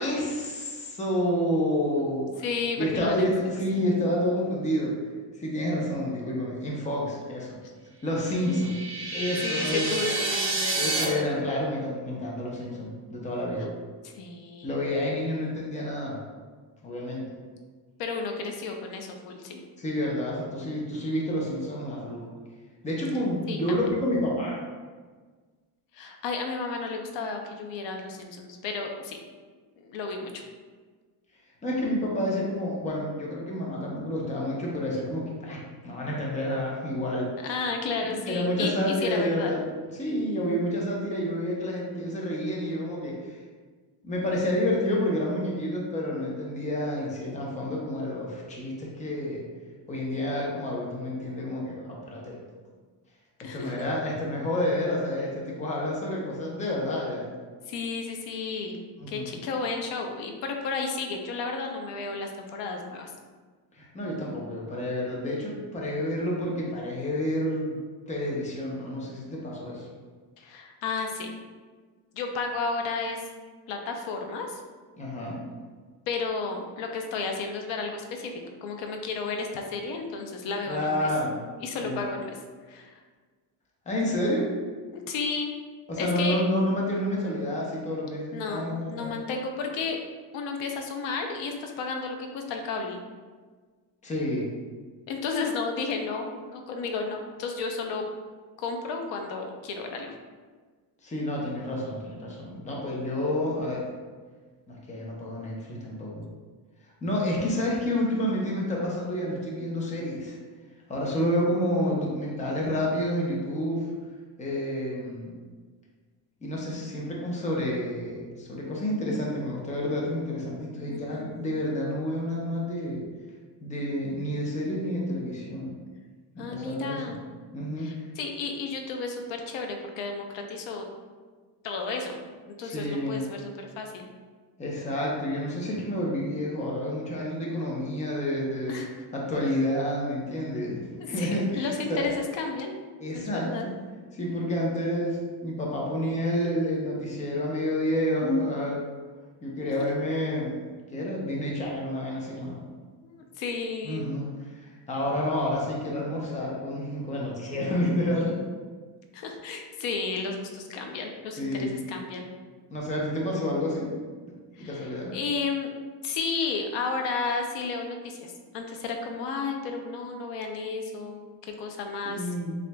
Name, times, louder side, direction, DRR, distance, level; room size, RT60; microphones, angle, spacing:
voice 1, 0.0-2.4 2.8-4.9 5.4-7.6 8.0-8.7 9.1-9.9 10.8-13.7 14.6-16.2 16.8-17.3 19.8-22.2 22.8-24.6 31.6-37.3 38.0-39.6 39.9-43.4 44.0-49.4 49.9-52.4 53.4-57.3 59.0-59.4 63.8-67.8 68.1-69.9 75.0-75.4 80.7-81.5 81.8-82.0 83.9-84.6 85.9-89.2 94.0-94.5 101.0-103.9 104.7-106.3 107.0-110.4 110.9-113.8 114.4-115.3 116.4-123.0 123.6-125.8 126.4-127.2 127.5-127.9 132.6-133.2 134.6-138.8 139.1-142.1 143.0-143.7 144.1-148.8 149.4-150.6 150.9-152.7 153.8-158.4 161.4-161.8 162.7-163.9 164.3-165.1 172.0-172.6, left 1 dB, 15° left, -3 dB, 0.7 m, -29 dB
voice 2, 2.4-3.3 9.2-11.2 14.0-14.8 18.0-19.6 23.5-23.8 25.9-29.2 29.8-30.4 37.4-39.5 53.4-53.9 57.7-58.8 59.1-63.1 70.4-71.3 72.1-73.2 73.7-74.6 76.1-81.1 81.6-82.4 82.7-83.0 84.9-85.5 86.0-86.4 88.3-90.0 90.3-93.0 95.1-98.0 98.6-100.1 120.9-121.4 126.4-127.2 127.8-130.9 131.6-132.2 132.6-134.1 138.7-138.9 141.0-142.7 143.1-143.6 149.6-149.9 153.0-154.0 159.1-162.2 164.5-165.7 166.0-172.5, left 4 dB, 85° left, 3 dB, 0.7 m, -33 dB
sound 1, 8.3-11.0, right 3 dB, 30° right, 0.8 m, -29 dB
7.0 x 2.5 x 2.2 m, 1.4 s
cardioid pair, 160°, 43 cm